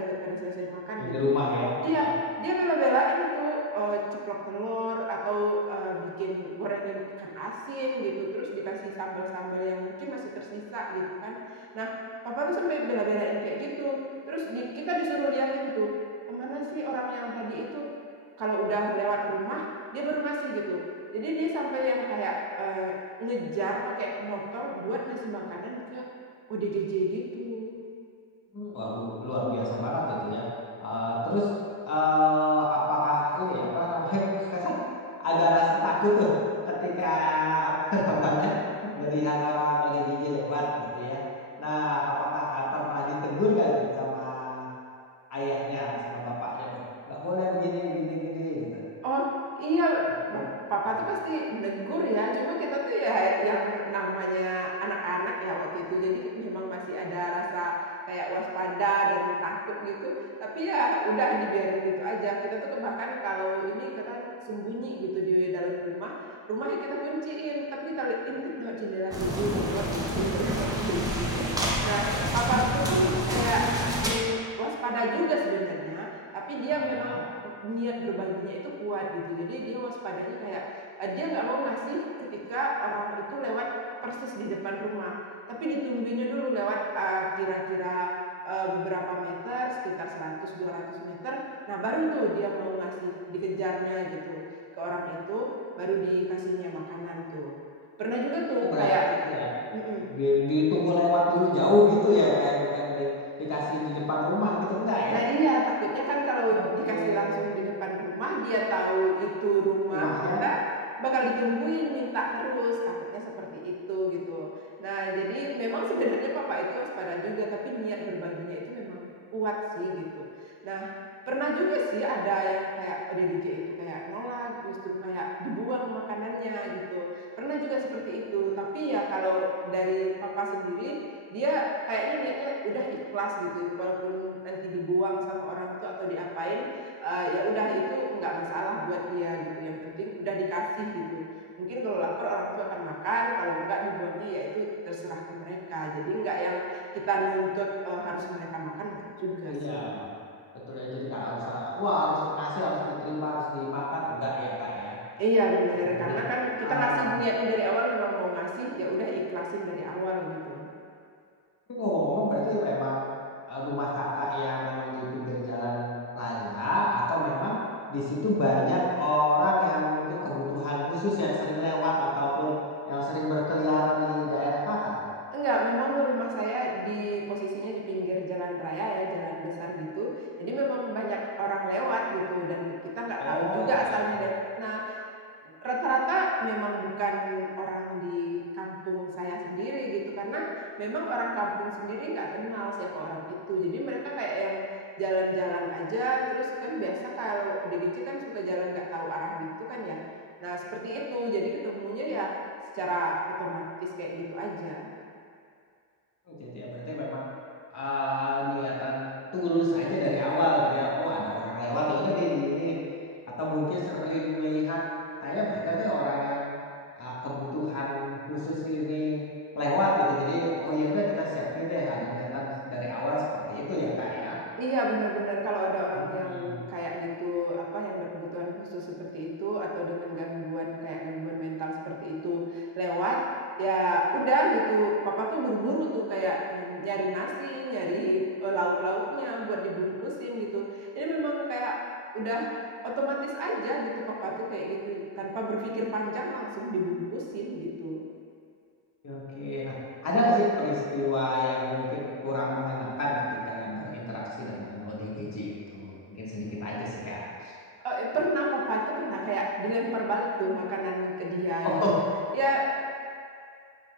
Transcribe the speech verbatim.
ketika selesai makan Di gitu. rumah ya? Iya, dia bela-belain tuh, eee, ceplok telur atau, eee, bikin gorengan ikan asin gitu, terus dikasih sambel-sambel yang mungkin masih tersisa gitu kan. Nah, papa tuh sampai bela-belain kayak gitu, terus di kita disuruh liatin tuh, "Kemana sih orang yang tadi itu?" Kalau udah lewat rumah, dia baru ngasih gitu. Jadi dia sampai yang kayak, eee, ngejar pakai motor buat ngasih makanan ke O D G J gitu. Mmm, waduh luar biasa banget itu ya. Eee, terus, eee, apakah ini apa namanya, Kakak ada rasa takut tuh ketika apa namanya, melihat orang O D G J lewat gitu ya. Nah, apakah, eee, pernah ditegur nggak tuh sama ayahnya, sama bapaknya tuh? "Nggak boleh begini begini gini," gitu? Oh, iya, bap papa tuh pasti negur ya, cuma kita tuh ya yang namanya anak-anak ya waktu itu, jadi memang masih ada rasa kayak waspada dan takut gitu, tapi ya udah dibiarin gitu aja. Kita tuh bahkan kalau ini kita sembunyi gitu di dalam rumah, rumahnya kita kunciin, tapi kita li intip lewat jendela gitu, lewat gitu. Nah, papa tuh kayak, mmm, waspada juga sebenarnya, tapi dia memang niat berbaginya itu kuat gitu. Jadi dia waspadanya kayak, eee, dia nggak mau ngasih ketika orang itu lewat persis di depan rumah, tapi ditungguinnya dulu lewat, eee, kira-kira, eee, beberapa meter, sekitar seratus, dua ratus meter, nah baru tuh dia mau ngasih, dikejarnya gitu ke orang itu, baru dikasihnya makanan tuh. Pernah juga tuh Oh kayak berarti itu ya, mhm. di ditunggu lewat dulu jauh gitu ya, kayak bukan di dikasih di depan rumah gitu, enggak ya? Nah iya, takutnya kan kalau dikasih Oke. langsung di depan rumah, dia tahu itu rumah Rumahnya? kita, bakal ditungguin minta terus, takutnya seperti itu gitu. Nah, jadi memang sebenarnya papa itu waspada juga, tapi niat berbaginya itu memang kuat sih gitu. Nah, pernah juga sih ada yang kayak O D G J itu kayak nolak, justru kayak dibuang makanannya gitu. Pernah juga seperti itu, tapi ya kalau dari papa sendiri, dia kayaknya niatnya udah ikhlas gitu, walaupun nanti dibuang sama orang itu atau diapain, eee, ya udah itu nggak masalah buat dia gitu, yang penting udah dikasih gitu. Mungkin kalau lapar orang tua akan makan, kalau enggak dibuangnya ya itu terserah ke mereka. Jadi nggak yang kita nuntut, eee, harus mereka makan, enggak juga Iya, sih. betul ya, jadi nggak harus, eee, wah harus ngasih, harus diterima, harus dimakan, enggak ya, Kak, ya. Iya bener, Jadi karena kan kita ngasih eee niatnya dari awal memang mau ngasih, ya udah ikhlasin dari awal gitu. Tapi ngomong-ngomong berarti memang, eee, rumah Kakak yang memang di pinggir jalan raya atau memang di situ banyak orang yang mungkin kebutuhan khusus yang sering lewat ataupun yang sering berkeliaran di daerah Kakak tuh? Enggak, memang rumah saya di posisinya di pinggir jalan raya ya, jalan besar gitu, jadi memang banyak orang lewat gitu dan kita nggak tahu Oh juga gitu. asalnya dari mana. Rata-rata memang bukan orang di kampung saya sendiri gitu, karena memang orang kampung sendiri nggak kenal siapa orang itu. Jadi mereka kayak yang jalan-jalan aja, terus kan biasa kalau O D G J kan suka jalan nggak tahu arah gitu kan ya. Nah seperti itu, jadi ketemunya ya secara otomatis kayak gitu aja. Oh gitu ya, berarti memang, eee, niatan tulus aja dari awal gitu ya, "Oh ada orang lewat, ya udah diiniin," atau mungkin sering melihat, "Kayaknya mereka nih orang yang, eee, kebutuhan khusus ini lewat," gitu, jadi, "Oh ya udah kita siapin deh," ada niatan dari awal seperti itu ya, Kak, ya? Iya bener bener, kalau ada orang yang Mhm. kayak gitu, apa, yang berkebutuhan khusus seperti itu atau dengan gangguan kayak gangguan mental seperti itu lewat, ya udah gitu, papa tuh buru-buru tuh kayak, mmm, nyari nasi, nyari, eee, lauk-lauknya buat dibungkusin gitu. Jadi memang kayak udah otomatis aja gitu papa tuh kayak gitu, tanpa berpikir panjang langsung dibungkusin gitu. Oke oke. Nah, ada nggak sih peristiwa yang mungkin kurang mengenakan ketika berinteraksi dengan O D G J itu? Mungkin sedikit aja sih, Kak. Eee, pernah, papa itu pernah kayak dilempar balik tuh makanan ke dia gitu. Oh. Ya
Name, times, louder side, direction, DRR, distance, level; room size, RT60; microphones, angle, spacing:
voice 1, 0.0-1.3 1.8-2.1 2.4-11.4 11.7-11.9 12.2-14.0 14.3-15.9 16.3-17.9 18.4-19.6 19.9-20.8 21.1-26.0 26.5-27.7 49.0-50.5 50.7-57.8 58.1-66.1 66.5-73.7 74.0-76.1 76.3-82.0 82.3-83.7 84.0-85.2 85.5-88.1 88.4-91.4 91.7-94.4 94.8-95.5 95.8-97.6 98.0-99.0 99.7-100.1 105.1-110.6 111.0-114.5 114.8-120.9 121.3-131.0 131.3-141.2 141.6-150.0 155.2-160.7 175.3-184.3 184.6-185.1 185.4-190.5 190.8-194.6 195.0-200.0 200.4-202.3 202.7-204.9 224.6-233.2 233.6-241.8 242.1-242.5 242.8-248.0 257.8-262.0 262.3-262.7, right 1 dB, 55° right, -2 dB, 0.8 m, -30 dB
voice 2, 1.0-1.7 2.0-2.1 28.5-30.4 30.8-31.5 31.9-34.8 35.2-36.3 36.7-38.5 38.8-41.2 41.6-44.7 45.3-46.8 47.1-48.8 72.1-72.2 76.7-76.8 77.0-77.2 98.6-99.5 100.0-103.1 103.4-105.2 106.4-107.4 109.9-110.4 149.5-150.1 150.7-155.0 155.9-156.2 156.6-157.1 161.8-163.1 163.5-167.6 167.9-172.6 172.9-175.0 183.2-183.7 206.3-207.2 207.7-212.8 213.4-214.8 215.2-216.6 217.0-219.2 219.5-224.4 225.9-226.6 249.0-249.8 250.0-253.2 253.4-257.3 261.6-261.9, left 1 dB, 35° left, -5 dB, 1.1 m, -28 dB
sound 1, 69.1-74.1, equal, 10° right, 0.5 m, -29 dB
5.6 x 3.7 x 2.2 m, 2.3 s
cardioid pair, 90°, 50 cm